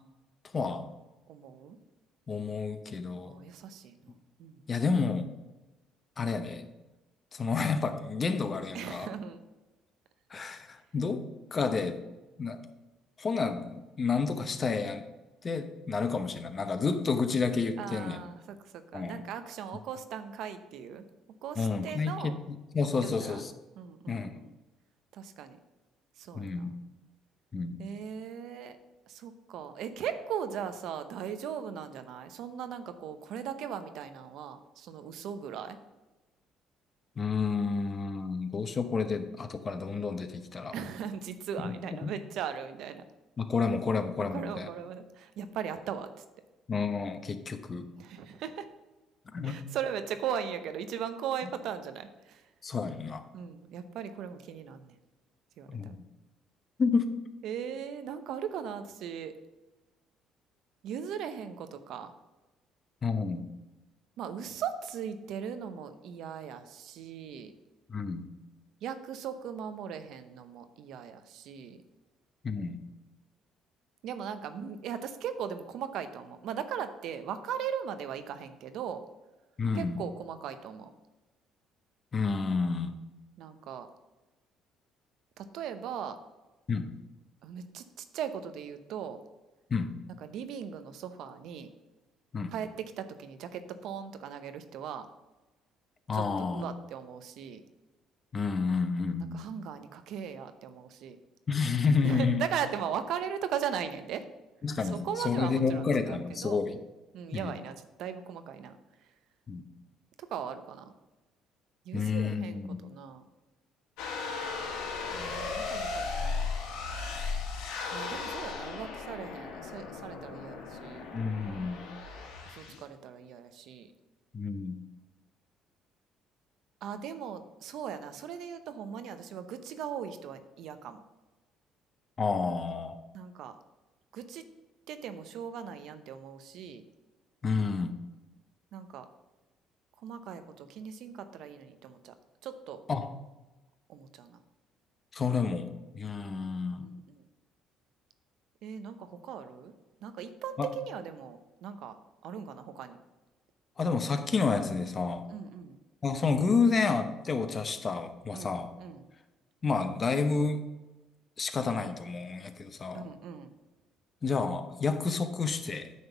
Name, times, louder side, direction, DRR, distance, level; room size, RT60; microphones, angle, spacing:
voice 1, 0.5-0.9 2.3-3.4 4.7-5.3 6.2-6.6 7.3-9.1 10.3-11.2 11.5-12.0 12.4-12.6 13.2-15.0 15.4-18.2 18.9-19.2 21.6-23.5 24.1-24.3 26.3-26.7 27.5-27.8 37.2-40.8 41.6-41.8 42.0-42.1 43.4-44.7 46.7-47.9 49.3-49.6 52.6-53.3 55.7-56.0 56.8-57.2 63.0-63.4 67.9-68.3 72.4-72.8 79.6-80.0 82.1-82.9 86.7-86.9 89.7-90.0 92.3-92.5 96.1-96.7 98.3-99.5 101.5-102.4 104.6-106.8 107.3-107.5 109.5-109.7 111.9-112.8 121.1-121.8 124.3-124.8 132.2-133.0 137.4-138.0 142.9-143.1 145.1-145.7 145.9-146.8 150.6-150.7 153.8-155.3 156.0-158.7 159.6-160.6 161.4-163.1 164.2-165.9, left 4 dB, 35° left, 9 dB, 0.8 m, -30 dB
voice 2, 1.3-1.8 3.2-4.6 8.7-9.4 17.8-21.0 21.4-22.4 23.0-23.4 23.8-24.5 25.1-25.6 26.2-26.7 27.8-28.8 29.1-35.8 40.7-43.0 44.2-46.2 47.9-48.7 49.4-52.4 53.3-55.0 55.6-56.0 57.4-59.3 60.8-62.1 64.2-67.5 68.8-71.8 74.0-79.0 79.8-80.9 83.4-83.9 85.4-86.2 87.4-89.2 90.2-91.7 92.5-95.1 96.1-96.2 96.5-97.6 99.3-101.2 102.0-104.2 104.8-106.6 107.1-108.8 110.3-110.9 111.8-113.3 115.1-116.4 117.9-121.1 122.5-123.9 126.8-131.0 133.1-133.5 134.1-134.4 134.9-136.8 138.7-139.1 140.0-142.1 142.4-142.8 143.9-144.4 146.8-147.2 148.6-149.7 150.0-152.0 152.2-153.0 155.3-155.8 158.3-159.1 162.9-163.5, right 8 dB, 70° right, 10 dB, 0.7 m, -39 dB
sound 1, 114.0-122.8, left 4 dB, 85° left, 1.4 m, -36 dB
9.4 x 3.7 x 7.1 m, 1.1 s
cardioid pair, 95°, 0 cm